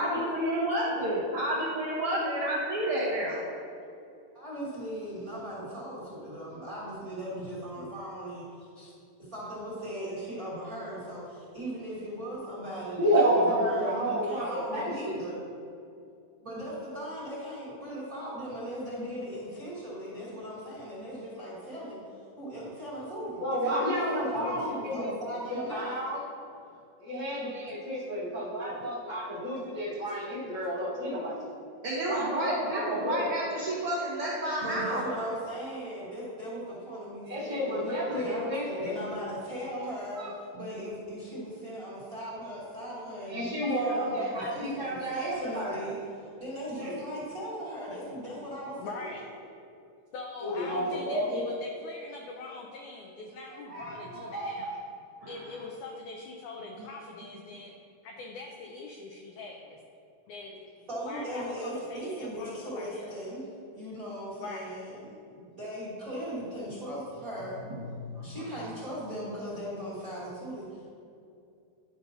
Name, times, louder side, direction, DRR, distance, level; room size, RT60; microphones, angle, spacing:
voice 1, 0.0-3.4 31.8-35.0 55.2-55.3 67.7-67.8 68.1-68.4, right 1 dB, 70° right, -7 dB, 1.3 m, -30 dB
voice 2, 4.3-8.9 9.3-15.4 16.4-22.0 22.4-26.0 34.6-37.8 38.1-46.0 46.4-49.1 60.9-63.4 63.7-65.1 65.4-67.6 68.2-70.9, equal, 40° right, -9 dB, 1.2 m, -38 dB
voice 3, 13.0-15.1 23.4-25.1 25.5-26.2 27.0-31.4 32.1-33.3 37.2-39.0 40.1-40.3 43.3-45.8 46.7-47.0 50.4-51.4 53.5-54.7, equal, 40° left, -10 dB, 1.1 m, -30 dB
voice 4, 48.8-49.3 50.1-54.7 55.3-57.7 58.0-59.8 60.3-63.1 64.4-64.8, left 3 dB, 85° left, 1 dB, 1.7 m, -43 dB
11.5 x 5.3 x 2.7 m, 2.6 s
omnidirectional pair, 4.1 m